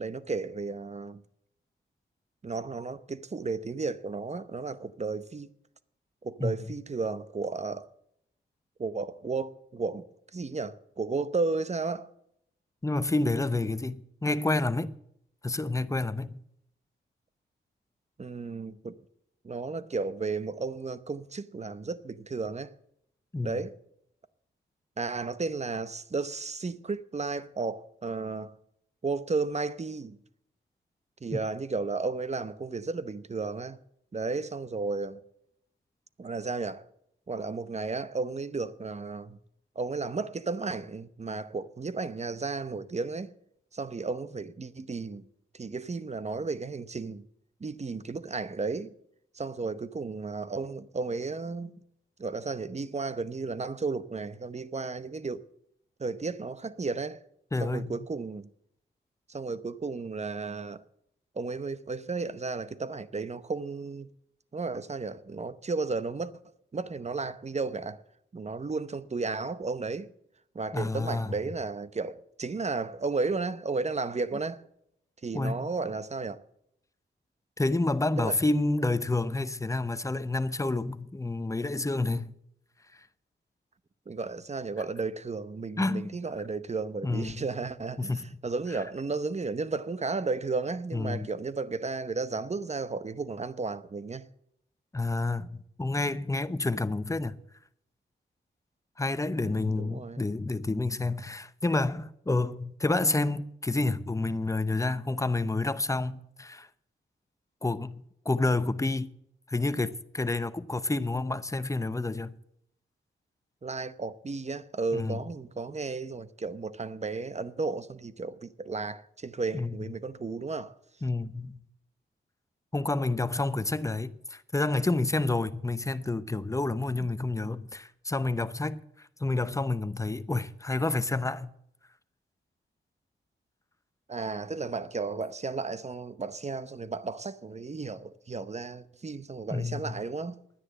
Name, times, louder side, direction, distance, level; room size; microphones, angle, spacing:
voice 1, 0.0-1.2 2.4-5.5 6.2-7.9 8.8-10.1 10.3-12.1 18.2-19.0 19.4-22.7 23.4-23.7 25.0-28.5 29.0-30.2 31.2-33.8 34.1-35.2 36.2-36.8 37.3-39.4 39.8-43.3 43.7-45.2 45.5-47.3 47.6-48.9 49.3-51.7 52.2-55.5 56.0-57.2 57.6-58.5 59.3-60.8 61.3-64.1 64.5-66.3 66.7-68.0 68.3-70.1 70.5-74.6 75.2-76.4 78.2-78.4 84.1-94.3 99.4-100.2 113.6-120.7 127.0-127.1 134.1-140.4, right 4 dB, 35° right, 0.8 m, -33 dB
voice 2, 12.8-15.0 15.4-16.4 23.3-23.5 31.3-31.4 57.5-57.9 70.7-71.3 75.3-75.7 77.6-82.3 85.8-86.2 87.0-87.4 88.0-88.2 90.9-91.3 94.9-97.4 99.0-106.7 107.6-109.1 109.5-112.3 114.9-115.2 119.5-119.7 121.0-121.6 122.7-131.5 139.5-139.9, left 2 dB, 15° left, 0.7 m, -29 dB
11.0 x 9.7 x 7.6 m
cardioid pair, 60°, 20 cm